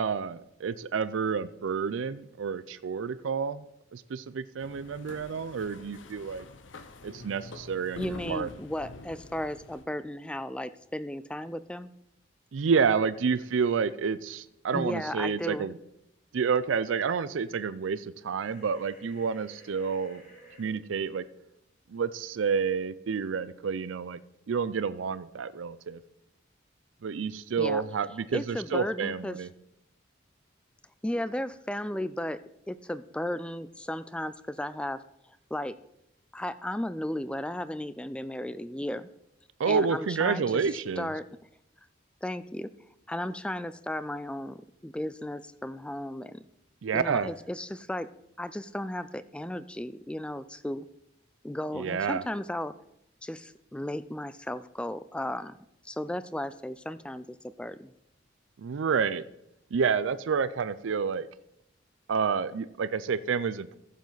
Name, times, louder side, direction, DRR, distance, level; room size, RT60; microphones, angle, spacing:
voice 1, 0.0-3.7 3.9-6.5 7.0-8.5 12.5-15.8 16.3-20.2 20.6-21.3 21.9-24.2 24.5-26.0 27.0-29.5 39.6-41.1 46.8-47.3 51.7-52.2 58.6-59.2 59.7-61.3 62.1-63.8, right 6 dB, 90° right, 15 dB, 0.4 m, -29 dB
sound 1, 4.6-9.8, left 2 dB, 85° left, 0.8 m, -46 dB
voice 2, 8.0-11.9 14.7-15.7 27.6-27.8 28.3-29.4 31.0-32.4 32.7-35.0 35.5-35.8 36.3-39.1 39.6-40.4 41.0-41.2 42.2-42.7 43.1-46.5 46.9-48.1 48.4-50.9 51.4-52.7 53.2-55.6 55.8-57.9, left 1 dB, 5° left, 14 dB, 0.3 m, -35 dB
sound 2, 18.4-20.7, right 1 dB, 45° left, 4.2 m, -54 dB
14.5 x 7.3 x 4.0 m, 0.81 s
head